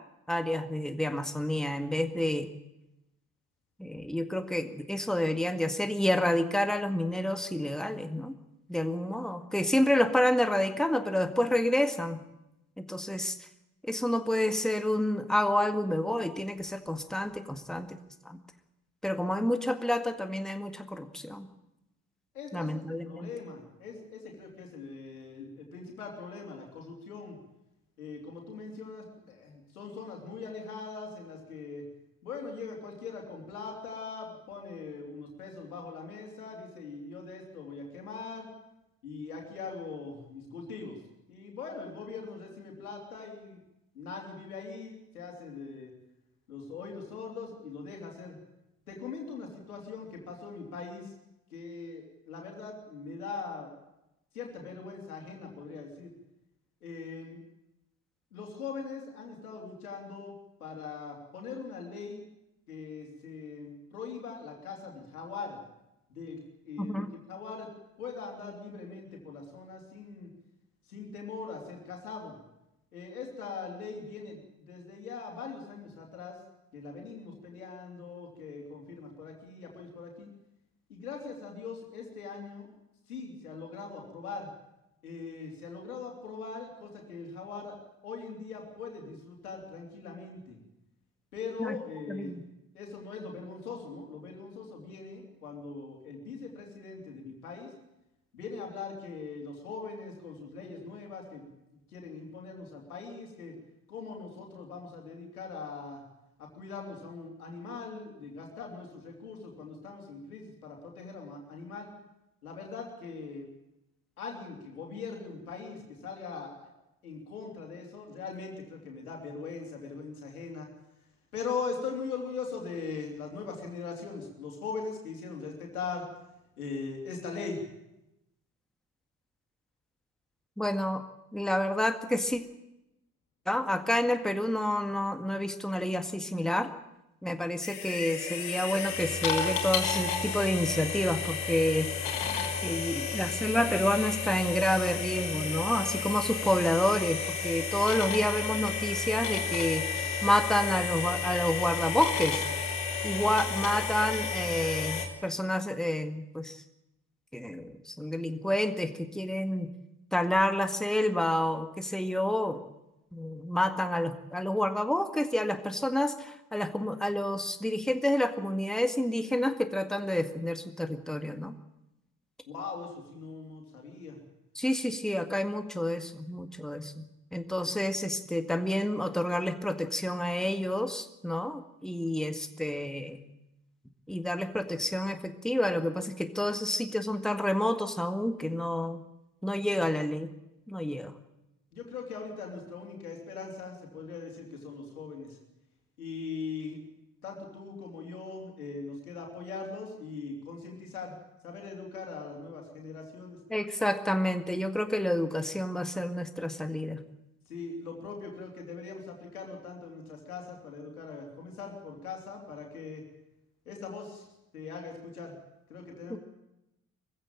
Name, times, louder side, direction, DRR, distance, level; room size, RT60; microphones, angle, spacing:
voice 1, 0.3-2.5 3.8-8.3 8.7-12.2 12.8-13.4 13.8-18.0 18.3-18.4 19.0-21.5 22.5-23.3 66.8-67.1 91.6-91.8 92.1-92.4 130.6-131.0 131.3-132.4 133.5-136.7 137.2-141.9 142.6-149.9 150.2-152.4 153.0-156.6 157.3-159.7 160.1-162.6 163.1-171.5 174.6-183.2 184.1-189.0 189.4-190.3 190.7-191.1 203.5-207.0 216.1-216.2, left 1 dB, ahead, 7 dB, 1.9 m, -29 dB
voice 2, 22.3-27.4 28.0-31.8 32.2-38.5 39.0-41.0 41.3-43.6 44.0-45.9 46.5-48.4 48.9-51.1 51.5-53.7 54.3-56.1 56.8-57.4 58.3-60.3 60.6-62.2 62.7-65.6 66.1-66.4 66.7-67.7 68.0-70.3 70.9-72.4 72.9-76.4 76.7-80.3 80.9-82.7 83.1-84.5 85.0-87.8 88.0-90.6 91.3-92.4 92.8-97.7 98.3-101.5 101.9-103.5 103.9-106.0 106.4-111.9 112.4-113.5 114.2-116.7 117.0-120.7 121.3-126.1 126.6-127.6 172.5-174.2 191.7-195.4 196.0-196.8 197.2-201.1 201.4-203.4 207.5-213.0 213.7-214.2 214.5-215.3 215.7-216.2, left 5 dB, 90° left, 1 dB, 3.4 m, -41 dB
sound 1, 137.6-155.1, left 6 dB, 70° left, 3.3 m, -32 dB
22.0 x 15.5 x 8.9 m, 0.89 s
hypercardioid pair, 50°, 43 cm